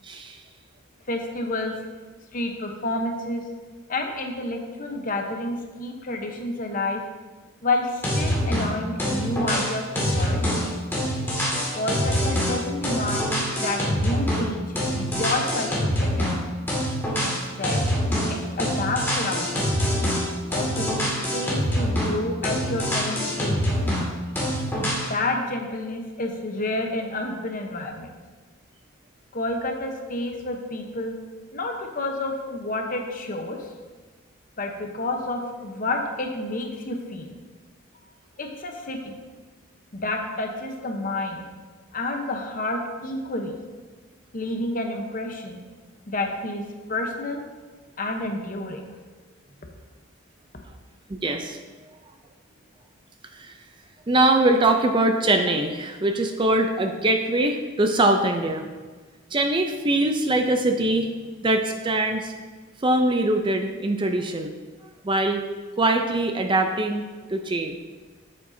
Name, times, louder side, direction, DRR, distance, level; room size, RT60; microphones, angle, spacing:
voice 1, 0.0-0.4 51.1-51.6 53.3-53.6 54.1-58.7 59.3-61.1 61.4-62.3 62.8-64.5 65.0-65.4 65.8-67.0 67.3-67.8, right 2 dB, 25° right, 5 dB, 0.4 m, -22 dB
voice 2, 1.1-1.7 2.3-3.4 3.9-7.0 7.6-10.6 11.7-13.3 13.6-14.6 15.0-16.4 17.2-17.8 18.3-19.7 20.5-21.0 21.3-23.7 24.8-28.1 29.3-31.2 31.5-33.6 34.6-37.4 38.4-39.2 39.9-41.4 41.9-43.5 44.3-45.6 46.1-47.4 48.0-48.8, left 2 dB, 40° left, 3 dB, 0.9 m, -29 dB
sound 1, 8.0-8.7 9.0-14.5 14.8-16.4 16.7-18.3 18.6-22.2 22.4-24.1 24.4-25.1, equal, 10° left, 2.1 m, -25 dB
9.0 x 7.4 x 2.7 m, 1.4 s
head